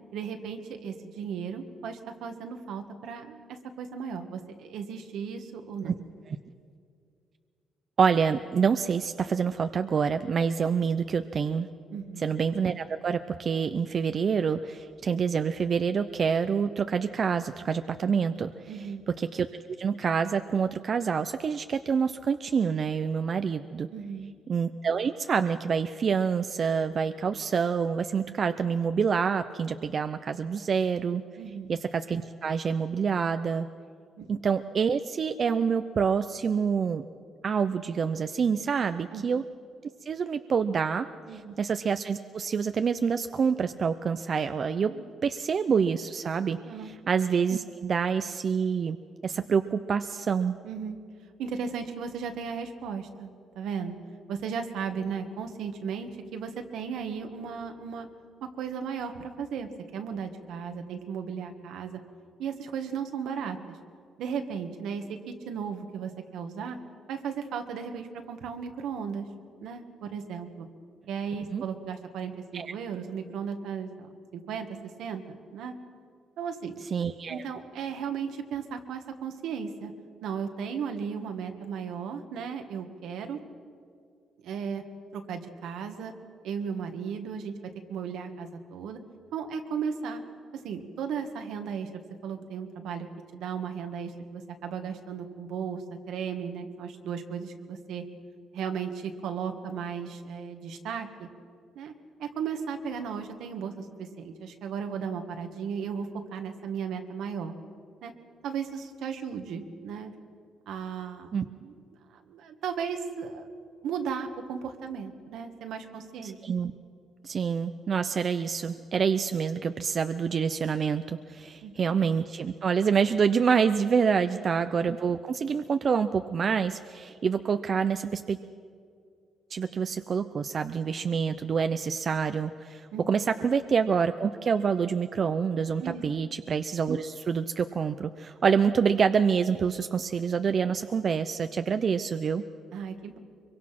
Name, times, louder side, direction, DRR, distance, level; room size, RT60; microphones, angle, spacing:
voice 1, 0.1-5.9 11.9-12.3 18.7-19.1 23.9-24.3 31.4-31.7 34.2-34.3 39.1-39.2 41.3-41.5 44.9-45.1 46.6-46.9 50.6-51.0 51.4-53.9 54.3-58.1 58.4-62.0 62.4-63.8 64.2-66.8 67.1-69.2 69.6-70.7 71.1-74.7 75.0-75.7 76.4-76.7 77.3-79.9 80.2-83.4 84.4-84.8 85.1-86.1 86.4-89.0 89.3-90.2 90.5-91.9 92.2-93.1 93.3-98.0 98.5-101.3 101.7-101.9 102.2-107.5 108.0-108.1 108.4-110.1 110.7-111.7 112.1-113.5 113.8-116.4 121.6-122.0 124.3-124.7 132.9-133.0 135.8-136.0 142.7-143.2, right 6 dB, 80° right, 5 dB, 1.8 m, -35 dB
voice 2, 8.0-11.7 12.2-18.5 19.2-23.9 24.5-31.2 31.7-33.7 34.3-37.0 37.4-39.4 40.1-41.1 41.6-44.9 45.2-46.6 47.1-49.0 49.2-50.5 71.5-71.6 72.5-72.7 76.9-77.4 111.3-111.5 116.2-116.7 117.2-128.4 129.5-142.4, right 6 dB, 50° right, 9 dB, 0.6 m, -27 dB
23.5 x 23.5 x 6.0 m, 2.3 s
cardioid pair, 90°, 0 cm